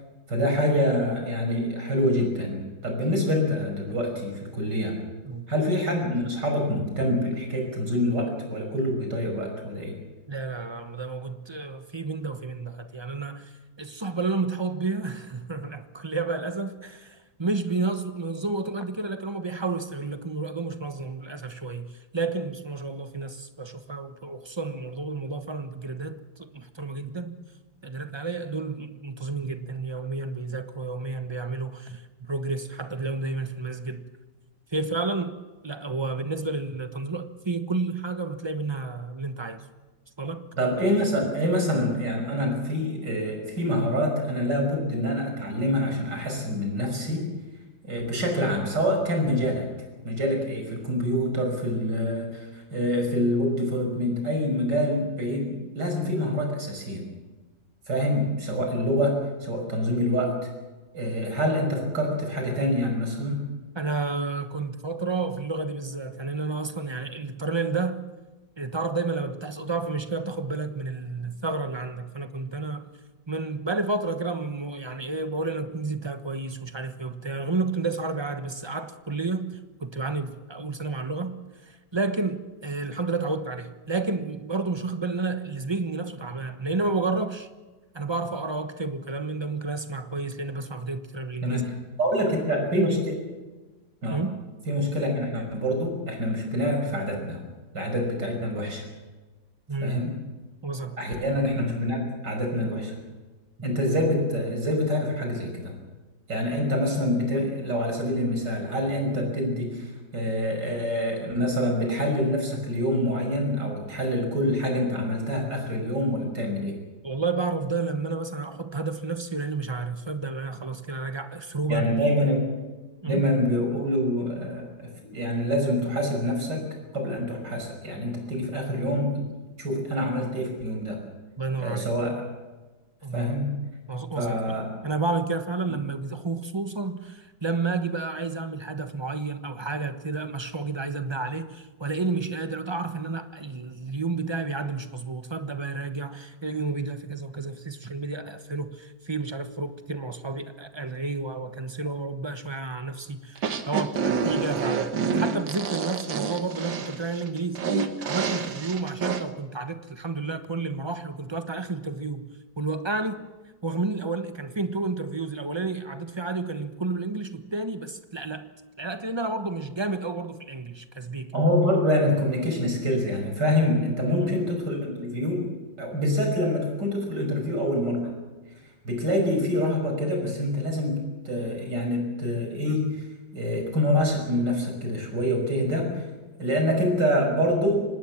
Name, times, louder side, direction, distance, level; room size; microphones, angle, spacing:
voice 1, 0.3-5.0 5.5-10.0 40.6-47.3 47.8-49.7 50.0-57.1 57.9-60.3 60.9-63.5 91.4-91.7 92.0-93.2 94.0-94.2 94.7-97.4 97.7-98.9 99.8-100.1 101.0-103.0 103.6-105.7 106.3-116.8 121.7-122.5 123.0-126.6 126.9-129.2 129.6-131.0 131.6-132.2 133.1-133.5 134.2-134.7 171.3-175.5 175.8-178.1 178.8-183.0 183.3-186.0 186.4-187.8, equal, 70° right, 6.4 m, -26 dB
voice 2, 10.3-13.5 13.8-27.4 27.8-34.0 34.7-35.4 35.6-39.7 40.2-40.5 63.7-68.0 68.6-72.9 73.3-87.5 87.9-91.7 94.1-94.4 99.7-100.1 100.6-101.0 117.0-122.3 123.0-123.3 131.4-131.9 133.0-133.4 133.9-134.6 134.8-163.2 163.6-168.5 168.8-171.3 174.1-174.4, right 3 dB, 20° right, 1.0 m, -31 dB
sound 1, 153.4-159.2, right 6 dB, 90° right, 2.0 m, -27 dB
25.5 x 19.5 x 7.3 m
omnidirectional pair, 2.0 m